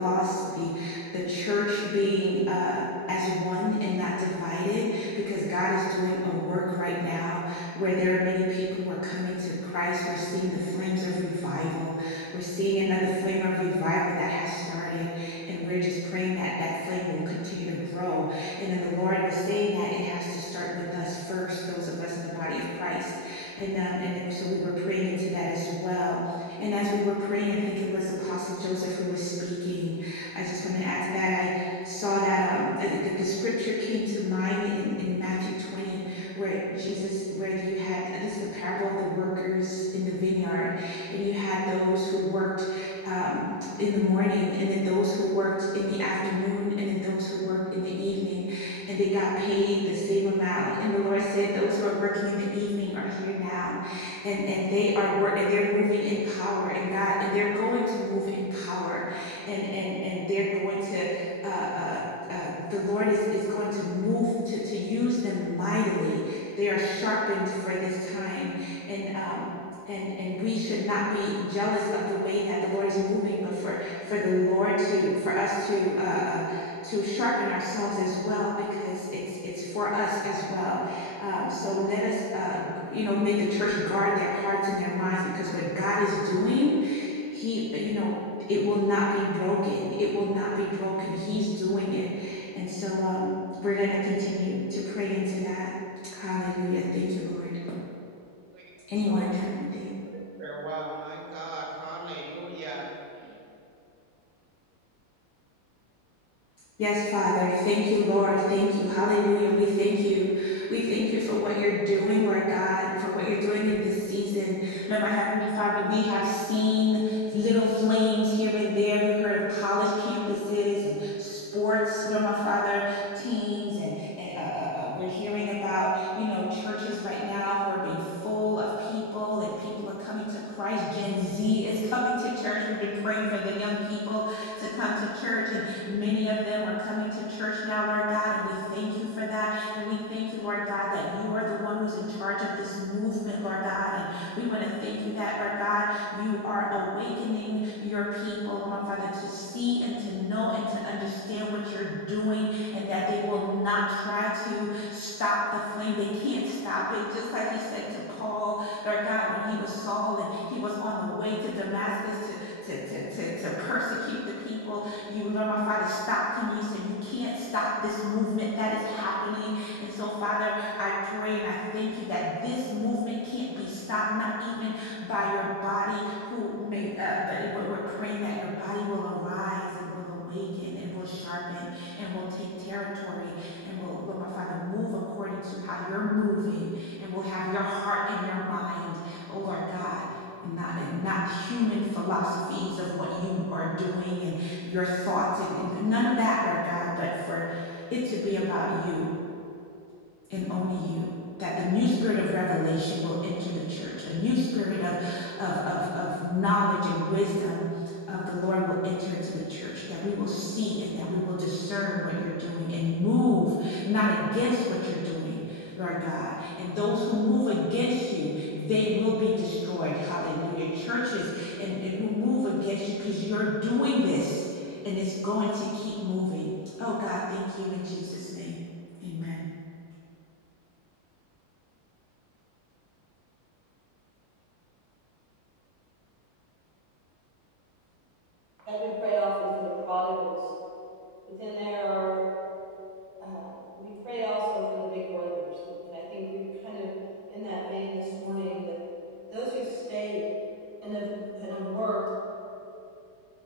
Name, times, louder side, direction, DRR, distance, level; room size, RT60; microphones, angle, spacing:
voice 1, 0.0-43.5 43.8-62.0 62.3-69.5 69.9-88.1 88.5-93.3 93.6-95.7 96.1-97.5 98.9-100.0 106.8-199.2 200.3-201.1 201.4-226.5 226.8-228.6 229.0-229.5, left 2 dB, 75° left, -7 dB, 0.9 m, -28 dB
voice 2, 100.1-103.4 113.1-113.2, right 2 dB, 85° right, -3 dB, 1.7 m, -37 dB
voice 3, 238.7-240.5 241.3-242.2 243.2-246.9 247.3-248.8 249.3-250.2 250.8-252.1, right 1 dB, 65° right, -8 dB, 1.8 m, -31 dB
5.3 x 2.4 x 3.5 m, 2.6 s
omnidirectional pair, 2.4 m